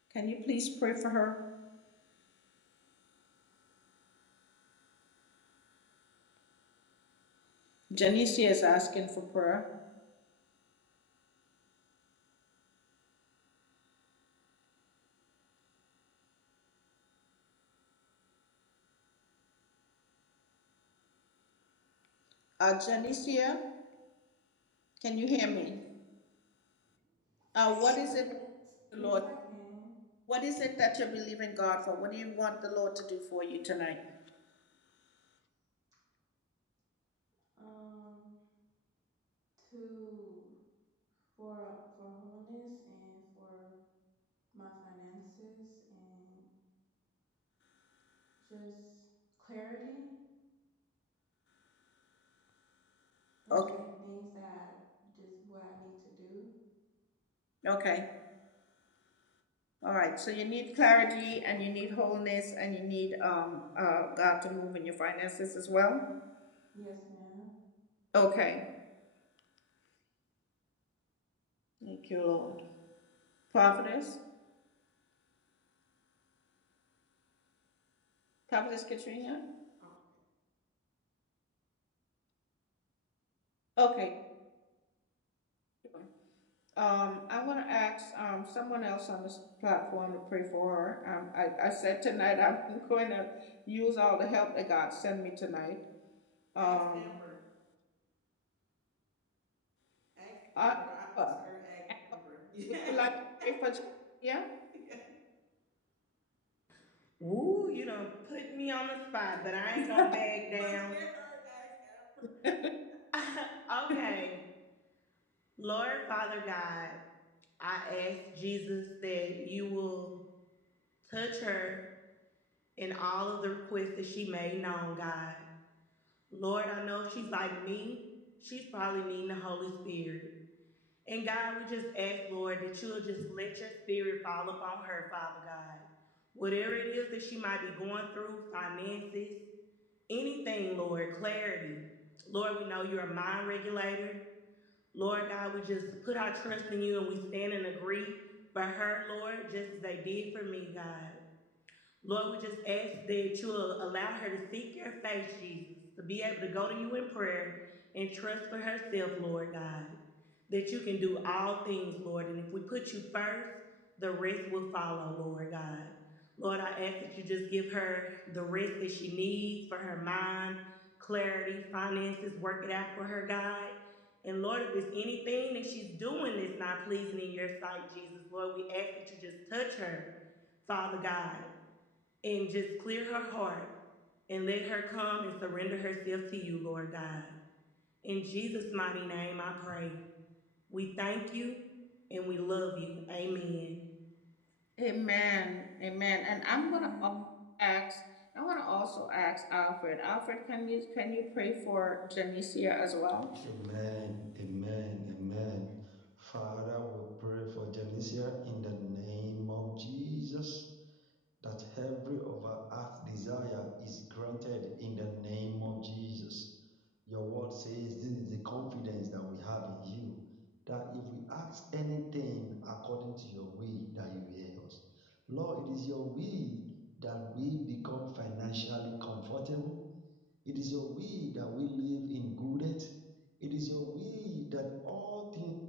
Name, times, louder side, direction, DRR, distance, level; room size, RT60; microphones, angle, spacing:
voice 1, 0.1-1.4 7.9-9.7 22.6-23.6 25.0-25.8 27.5-28.2 28.9-29.2 30.3-34.0 53.5-53.6 57.6-58.1 59.8-66.1 68.1-68.6 71.8-72.5 73.5-74.1 78.5-79.4 83.8-84.1 85.9-86.1 86.8-89.4 89.6-93.3 93.7-95.8 96.6-97.1 100.6-100.8 101.2-101.3 102.9-103.1 103.5-103.7 104.2-104.5 109.8-110.1 112.4-112.6 113.9-114.0 194.8-197.1 197.6-198.0 198.3-203.4, left 5 dB, 60° left, 10 dB, 0.4 m, -31 dB
voice 2, 28.1-28.4 28.7-30.0 37.6-38.3 39.6-40.5 41.4-43.7 44.5-46.5 48.4-49.1 49.4-50.1 53.5-54.8 55.0-56.5 66.7-67.5 196.5-197.3, right 1 dB, 20° right, -7 dB, 1.7 m, -50 dB
voice 3, 96.6-97.4 100.2-101.0 101.4-103.0 103.4-103.5 104.7-105.0 109.9-110.0 110.6-112.5, equal, 55° right, -1 dB, 1.2 m, -47 dB
voice 4, 107.2-110.9 113.1-114.4 115.6-117.0 117.6-120.2 121.1-121.9 122.8-125.4 126.3-128.0 128.4-130.3 131.1-135.8 136.3-139.3 140.1-141.8 142.3-144.2 144.9-148.1 148.5-151.2 152.0-157.5 157.9-160.0 160.5-163.5 164.0-165.9 166.4-170.6 171.0-173.7 174.2-180.0 180.7-181.5 182.2-183.7 184.3-187.4 188.0-190.0 190.7-191.6 192.1-193.8, left 1 dB, 10° left, 2 dB, 0.6 m, -38 dB
voice 5, 203.4-210.7 211.4-216.5 217.1-220.2 220.7-226.6 227.0-229.8 230.5-232.9 233.4-235.5, equal, 80° right, 4 dB, 0.8 m, -40 dB
9.1 x 3.2 x 3.2 m, 1.2 s
head